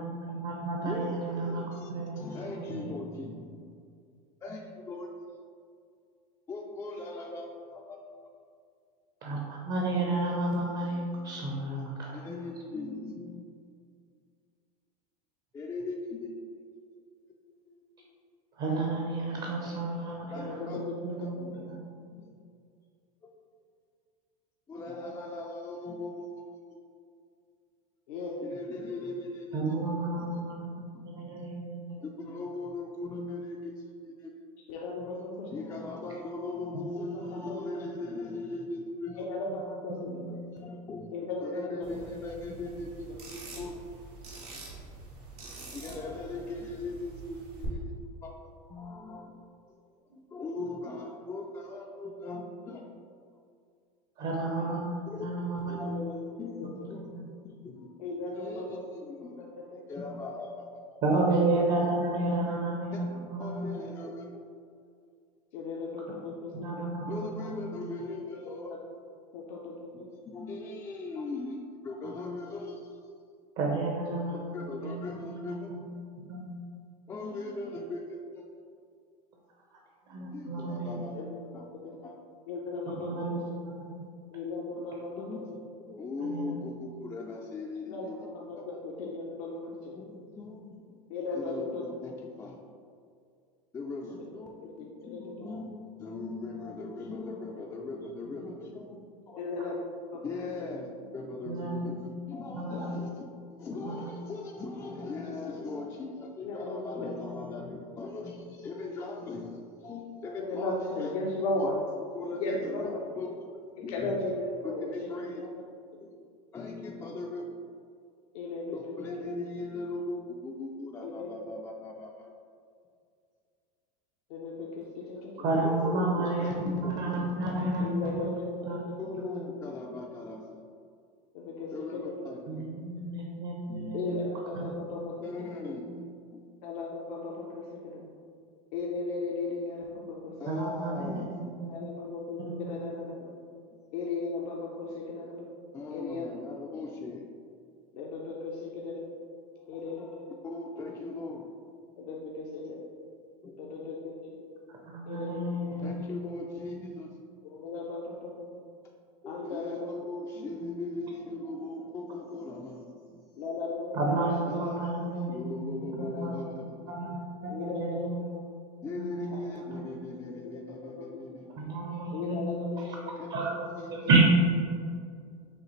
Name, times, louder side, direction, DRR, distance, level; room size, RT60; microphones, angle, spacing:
voice 1, 0.0-1.6 1.9-3.0 6.9-7.0 9.2-12.1 18.6-20.7 21.0-21.8 29.5-30.7 31.2-32.1 40.0-40.7 54.2-56.0 57.2-57.3 61.0-63.7 66.5-67.6 73.6-75.4 75.7-75.8 76.3-76.6 77.4-77.5 80.1-81.1 83.0-83.4 83.7-84.0 86.2-86.6 101.4-102.1 102.5-102.9 103.8-104.1 125.4-128.3 128.7-128.8 129.2-129.4 132.5-134.3 134.5-134.7 140.5-141.8 142.5-142.8 154.9-156.0 163.9-166.4 167.0-167.5 167.8-168.4 169.0-169.9 171.6-172.8 173.3-174.2, right 2 dB, 50° right, -1 dB, 0.8 m, -31 dB
voice 2, 2.2-3.6 4.4-5.1 6.5-8.0 12.1-13.4 15.5-16.3 20.3-20.8 21.2-21.3 22.0-22.2 23.2-23.3 24.7-26.4 28.4-29.6 30.1-30.4 30.8-31.2 32.0-33.7 34.0-34.3 35.0-39.2 40.3-41.1 41.4-43.8 45.7-47.8 48.2-48.3 48.6-49.4 50.3-52.9 55.1-55.3 55.7-55.9 56.4-56.5 56.9-57.0 57.4-57.9 58.3-59.4 59.9-61.0 62.9-63.0 63.4-64.4 67.1-68.8 70.3-73.0 74.5-75.7 77.1-78.5 80.3-81.2 81.5-81.7 82.0-82.1 85.2-85.4 85.9-88.3 88.6-88.8 89.9-91.0 91.3-92.6 93.7-99.0 99.3-99.6 100.2-103.2 103.6-111.1 112.1-112.9 113.2-113.3 113.8-114.2 114.6-115.4 115.9-116.1 116.5-117.5 118.7-122.3 125.6-127.3 129.0-130.6 131.7-132.7 133.7-134.0 135.2-136.4 140.0-141.5 143.7-143.8 145.7-147.3 149.6-150.1 150.4-151.7 153.4-153.8 155.8-157.1 159.2-163.2 164.5-166.9 168.8-171.5 173.2-174.1, left 3 dB, 15° left, -1 dB, 0.3 m, -39 dB
voice 3, 20.3-21.6 28.1-28.4 34.7-35.5 37.1-37.5 39.1-40.2 41.1-42.0 55.8-56.2 56.6-56.8 58.0-58.8 59.2-59.8 61.4-61.5 61.9-62.0 65.5-66.9 68.7-68.8 69.3-70.1 74.1-74.7 81.1-81.3 81.8-81.9 82.5-83.6 84.3-85.6 87.9-90.0 91.1-91.9 94.2-94.3 94.8-95.5 99.4-99.8 100.1-100.7 102.7-102.8 103.7-103.9 106.4-107.1 110.4-111.8 112.3-113.0 113.9-115.6 115.9-116.0 118.3-119.1 121.0-121.4 124.3-125.5 127.8-129.4 131.3-132.1 133.9-135.7 136.6-138.1 138.7-140.3 141.7-143.3 143.9-145.5 145.9-146.2 147.9-149.1 149.7-150.2 152.0-152.8 153.6-154.1 155.1-155.7 156.1-156.3 157.5-158.6 159.3-160.0 162.1-162.4 163.4-164.0 164.5-164.7 165.8-166.5 167.5-168.1 169.3-169.5 170.3-171.0 172.1-173.3 174.0-174.2, left 3 dB, 75° left, -3 dB, 0.6 m, -37 dB
sound 1, 41.8-47.7, right 3 dB, 80° right, 1.3 m, -46 dB
6.4 x 2.4 x 3.1 m, 2.2 s
supercardioid pair, 110°, 19 cm